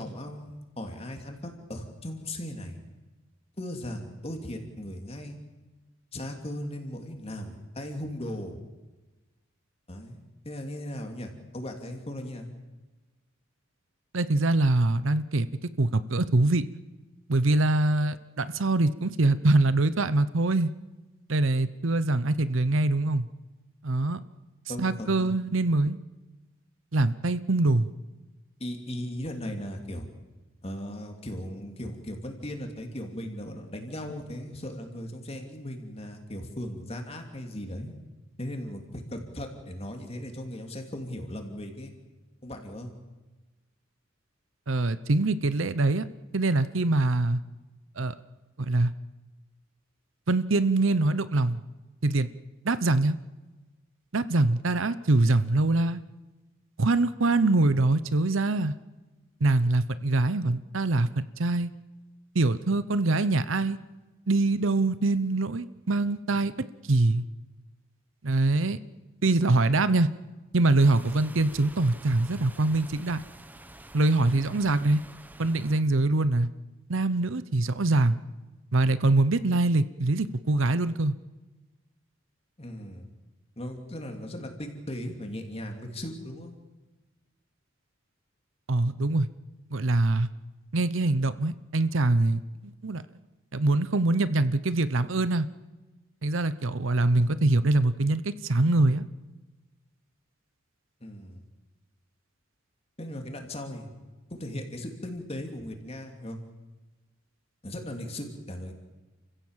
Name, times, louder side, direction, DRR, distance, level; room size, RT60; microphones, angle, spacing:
voice 1, 0.0-2.8 3.6-5.4 6.1-8.6 9.9-12.5 24.7-25.3 28.6-30.1 30.6-37.9 38.4-41.9 42.4-42.9 82.6-83.1 83.6-86.5 101.0-101.4 103.0-103.9 104.3-106.4 107.6-108.7, left 1 dB, 30° left, 4 dB, 2.9 m, -37 dB
voice 2, 14.1-15.5 15.8-16.6 17.3-20.7 21.3-23.3 23.8-24.2 24.8-26.0 26.9-27.9 44.7-46.1 46.3-47.4 48.0-48.1 48.6-48.9 50.3-51.6 52.0-52.3 52.6-53.2 54.1-56.0 56.8-58.7 59.4-61.1 61.4-61.7 62.3-63.8 64.3-66.5 66.9-67.2 68.2-68.8 69.2-70.1 70.5-73.2 73.9-75.0 75.4-76.5 76.9-78.2 78.7-81.1 88.7-89.3 89.7-90.3 90.7-93.0 93.5-95.5 96.2-99.0, right 2 dB, 65° right, 15 dB, 0.8 m, -24 dB
sound 1, 70.8-75.8, right 1 dB, 10° right, 0.9 m, -48 dB
29.0 x 16.0 x 7.4 m, 1.2 s
head